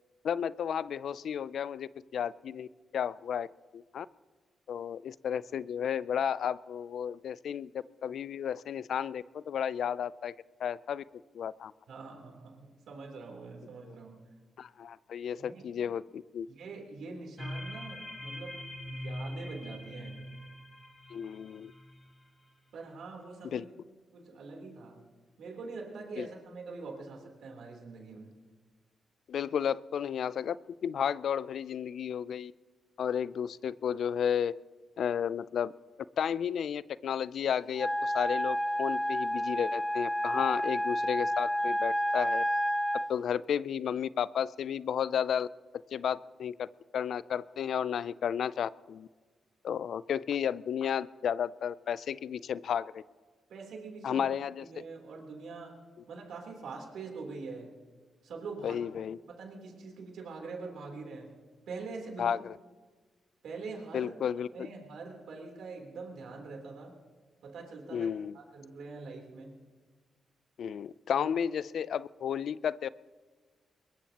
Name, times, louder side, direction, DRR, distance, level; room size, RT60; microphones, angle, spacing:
voice 1, 0.2-2.7 2.9-3.5 3.7-4.1 4.7-10.3 10.6-11.0 11.3-11.7 13.8-14.0 14.6-16.5 21.1-21.7 23.4-23.7 26.2-26.3 29.3-30.6 30.8-32.5 33.0-34.5 35.0-35.7 36.2-42.4 43.1-45.5 45.9-46.7 46.9-49.1 49.6-53.0 54.0-54.8 58.6-59.2 62.2-62.6 63.9-64.7 67.9-68.4 70.6-72.9, left 8 dB, 75° left, 19 dB, 0.4 m, -33 dB
voice 2, 11.9-14.2 15.4-15.8 16.5-18.6 18.9-20.2 22.7-23.6 24.1-25.1 25.4-28.3 40.3-40.4 53.5-54.2 54.7-55.8 56.1-57.7 58.2-58.9 59.3-61.3 61.7-62.3 63.4-64.1 64.5-66.9 67.4-68.1 68.3-69.5 71.1-71.3, right 4 dB, 80° right, 1 dB, 3.4 m, -44 dB
sound 1, 17.4-22.2, equal, 30° left, 7.1 m, -42 dB
Wind instrument woodwind instrument, 37.8-43.1, equal, 5° left, 0.4 m, -30 dB
23.0 x 21.5 x 2.9 m, 1.4 s
supercardioid pair, 60°, 0 cm